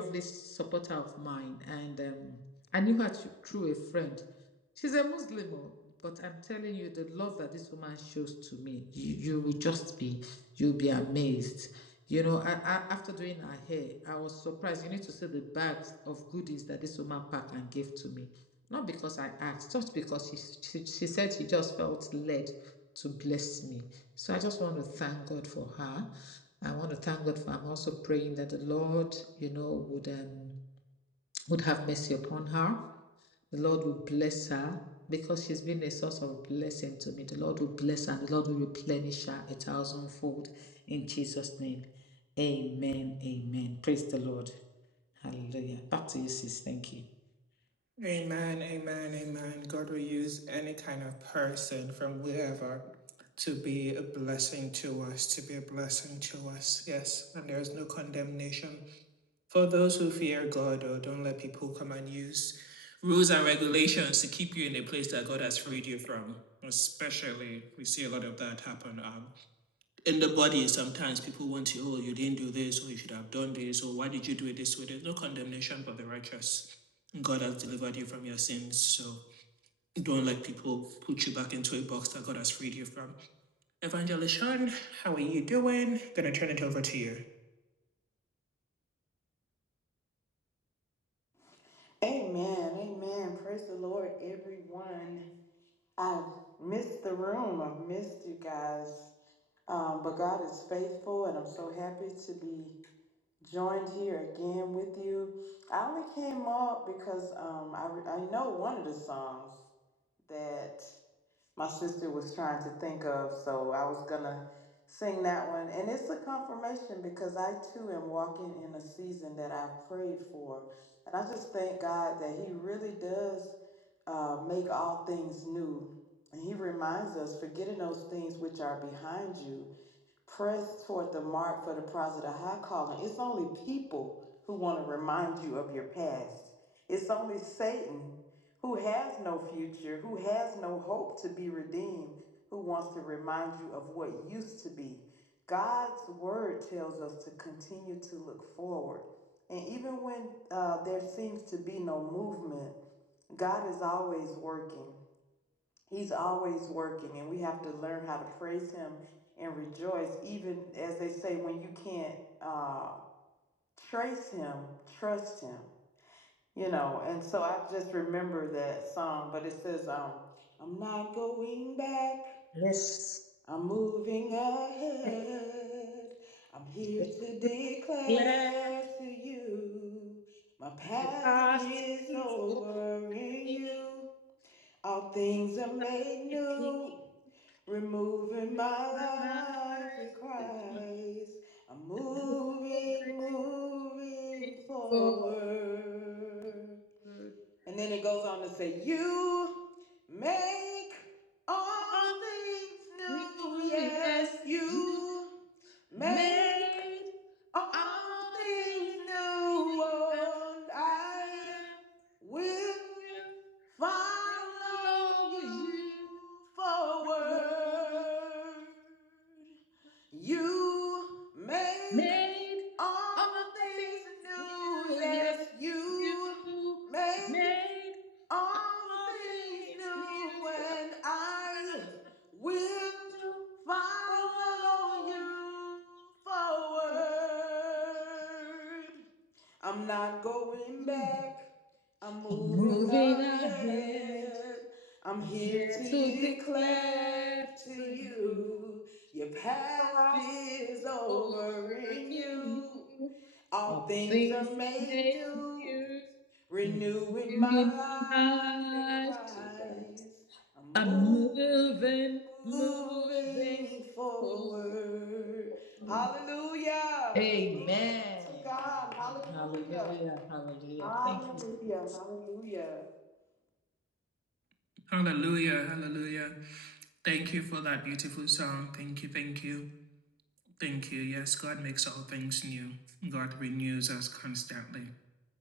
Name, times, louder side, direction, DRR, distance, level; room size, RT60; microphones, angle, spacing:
voice 1, 0.0-2.4 2.7-4.2 4.8-15.8 16.1-18.3 18.7-22.4 23.0-30.5 31.5-32.8 33.5-34.8 35.1-41.8 42.4-44.5 45.2-47.0 172.5-173.2 177.0-177.1 178.1-178.7 181.2-181.6 182.1-182.6 183.4-183.6 186.6-186.7 188.9-189.4 189.7-190.0 190.4-190.8 192.7-193.1 194.4-194.5 194.9-195.3 197.0-197.3 201.9-202.1 203.1-204.3 204.7-205.0 206.0-207.0 207.7-209.0 209.5-209.8 210.1-210.3 210.9-211.8 213.0-213.4 214.3-216.2 217.3-218.0 221.9-222.6 223.2-223.4 223.8-224.0 224.4-225.3 226.0-226.1 226.4-226.8 227.3-227.9 228.9-230.7 231.5-231.8 233.1-233.4 234.1-235.3 236.9-237.1 240.8-241.1 242.3-244.3 245.2-247.5 247.8-248.4 249.8-250.2 251.1-252.6 252.9-253.1 253.7-253.8 254.1-254.4 254.8-255.2 255.6-256.0 256.6-256.8 257.3-257.7 258.1-259.8 260.3-260.4 260.7-263.6 264.2-264.5 265.5-266.1 267.1-268.5 269.0-271.4, left 2 dB, 55° left, 6 dB, 2.7 m, -34 dB
voice 2, 48.0-52.8 53.4-59.0 59.5-66.4 66.6-69.4 70.0-76.6 77.1-79.4 80.0-83.3 83.8-87.2 274.9-276.8 277.0-279.7 280.6-282.8 283.0-284.9, right 3 dB, 50° right, 7 dB, 2.3 m, -33 dB
voice 3, 91.4-95.2 96.0-99.0 99.7-102.7 103.4-109.5 110.3-111.0 111.6-114.4 114.9-123.5 124.1-125.9 126.3-129.7 130.3-134.1 134.5-136.3 136.9-138.1 138.6-142.1 142.5-145.0 145.5-147.1 147.4-149.0 149.5-152.7 153.3-155.0 155.9-159.0 159.4-163.0 163.8-165.6 166.1-166.3 166.6-170.2 170.6-172.4 173.5-180.2 180.6-184.1 184.4-187.0 187.4-196.8 197.7-199.5 200.1-201.0 201.5-205.3 205.9-206.6 207.5-211.7 212.2-213.2 213.8-218.9 219.4-219.6 220.1-222.0 222.8-226.4 226.9-227.4 228.3-231.9 232.3-233.2 233.7-239.0 239.4-241.3 242.0-252.9 253.5-255.7 256.5-260.1 260.6-261.3 261.7-267.2 267.6-267.9 268.3-270.0 270.8-272.9, left 1 dB, 15° left, 2 dB, 4.1 m, -37 dB
23.5 x 19.0 x 7.1 m, 1.1 s
head